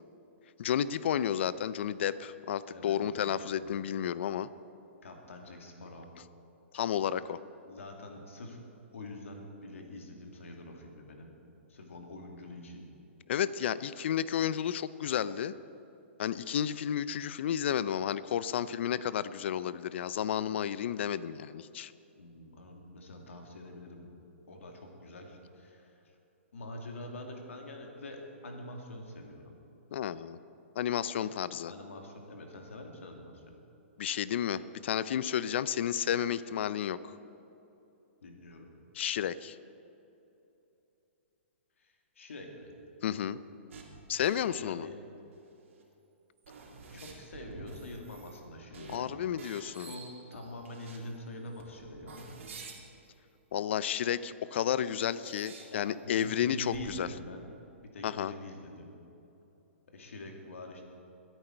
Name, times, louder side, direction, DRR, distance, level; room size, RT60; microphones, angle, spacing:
voice 1, 0.6-4.5 6.7-7.4 13.3-15.5 16.2-21.9 29.9-30.4 30.8-31.7 34.0-37.2 38.9-39.6 43.0-43.4 44.1-44.9 48.9-49.9 53.5-57.1 58.0-58.3, left 9 dB, 60° left, 17 dB, 0.5 m, -32 dB
voice 2, 2.7-3.5 5.0-6.1 7.6-8.6 8.9-11.3 11.7-12.9 22.2-24.1 24.5-26.1 26.5-29.6 31.2-31.3 31.7-33.6 38.2-38.7 41.8-42.7 44.6-44.9 46.9-49.2 49.8-52.3 55.7-57.5 57.8-59.0 59.9-60.8, left 1 dB, 80° left, 2 dB, 2.5 m, -45 dB
sound 1, 43.7-44.5 45.8-45.9 46.4-48.5 48.7-49.0 49.2-51.0 51.5-52.8 53.9-54.3 55.0-56.3 56.7-56.9, right 4 dB, 75° right, 2.8 m, -49 dB
22.0 x 9.0 x 4.5 m, 3.0 s
hypercardioid pair, 135°, 7 cm